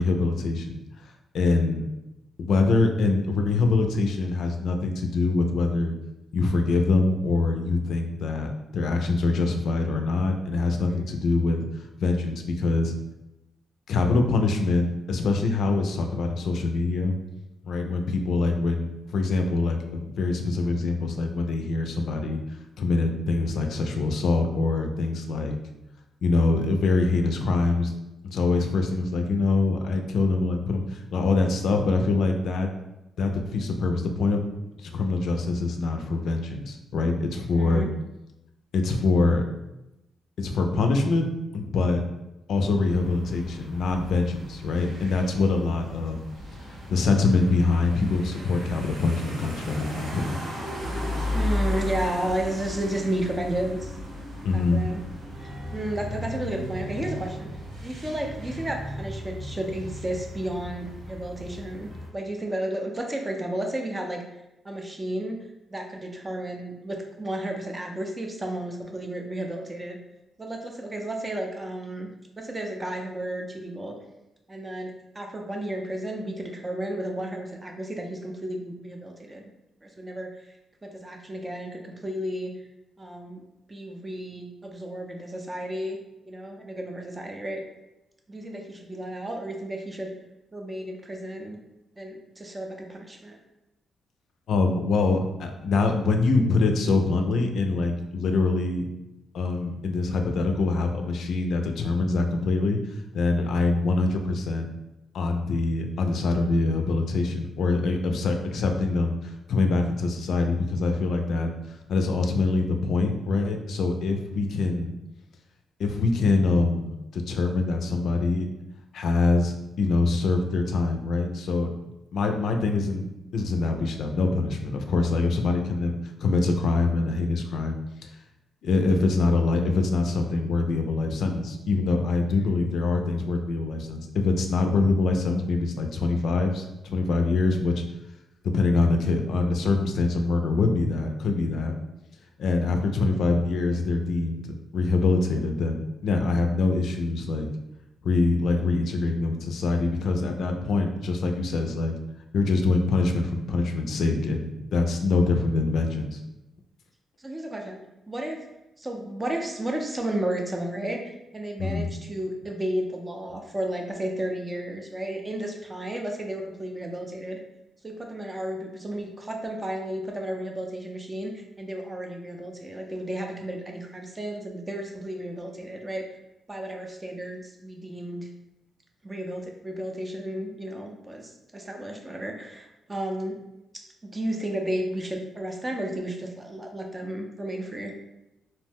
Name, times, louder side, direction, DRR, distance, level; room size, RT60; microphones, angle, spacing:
voice 1, 0.0-1.9 2.4-5.9 6.3-12.9 13.9-17.1 17.6-22.4 22.8-25.6 26.2-27.9 28.2-32.7 33.2-34.4 34.8-37.8 38.7-39.4 40.4-41.3 41.5-42.0 42.5-46.2 46.6-50.4 54.4-54.9 94.5-98.8 99.3-104.6 105.1-111.5 111.9-114.9 115.8-118.5 118.9-121.7 122.1-123.1 123.3-125.9 126.2-127.8 128.6-137.8 138.5-141.7 142.4-147.5 148.0-151.9 152.3-156.2 161.6-161.9, left 3 dB, 75° left, 4 dB, 0.3 m, -24 dB
voice 2, 37.5-37.9 51.3-54.0 54.5-55.0 55.7-57.5 57.8-64.4 64.6-65.4 65.7-70.0 70.4-72.1 72.4-73.9 74.5-79.5 79.8-80.5 80.8-82.5 83.0-83.4 83.7-86.0 86.3-87.6 88.3-90.1 90.5-91.6 92.0-93.4 103.6-103.8 114.5-114.6 132.3-132.4 143.0-143.2 157.2-157.8 158.1-158.4 158.8-167.4 167.8-176.0 176.5-178.3 179.0-183.3 184.1-187.9, right 1 dB, 25° right, 2 dB, 0.5 m, -33 dB
sound 1, 42.9-62.1, left 1 dB, 80° right, 0.9 m, -35 dB
2.6 x 2.0 x 3.4 m, 0.93 s
cardioid pair, 80°, 0 cm